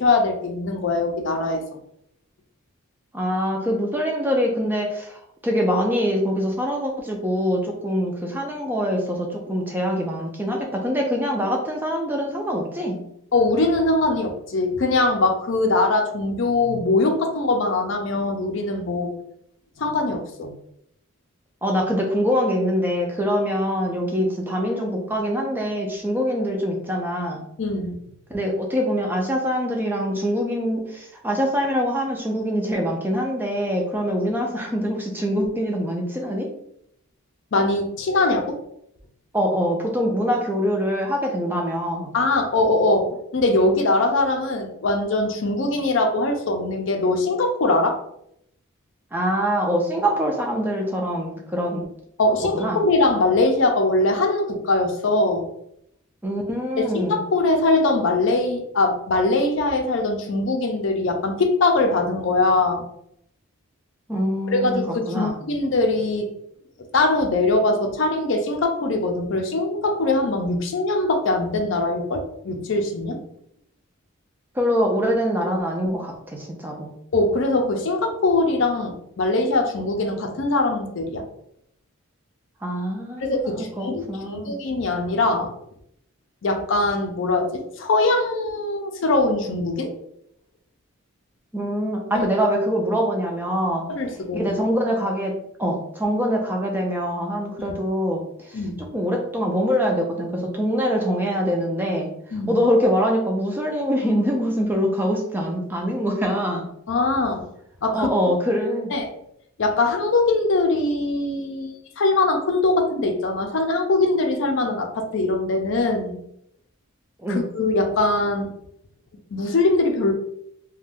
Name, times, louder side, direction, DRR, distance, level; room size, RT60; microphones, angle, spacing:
voice 1, 0.0-1.6 13.3-19.1 19.8-20.5 27.6-28.0 37.5-38.6 42.1-48.0 52.2-55.4 56.8-62.9 64.5-66.3 66.9-73.2 77.1-81.2 83.2-85.5 86.4-89.9 92.1-92.3 93.9-94.5 97.7-97.8 98.5-98.8 102.3-102.6 106.9-107.5 107.8-108.1 108.9-109.1 109.6-116.2 117.3-118.5 119.3-120.1, left 2 dB, 60° left, 4 dB, 0.5 m, -22 dB
voice 2, 3.1-13.0 21.6-27.4 28.3-36.5 39.3-42.1 49.1-51.8 52.5-52.8 56.2-57.2 64.1-65.4 74.5-76.9 82.6-84.6 91.5-93.9 94.3-98.7 98.9-106.7 107.9-108.9 117.2-117.4, equal, 10° right, 1 dB, 0.4 m, -24 dB
2.5 x 2.2 x 3.4 m, 0.73 s
head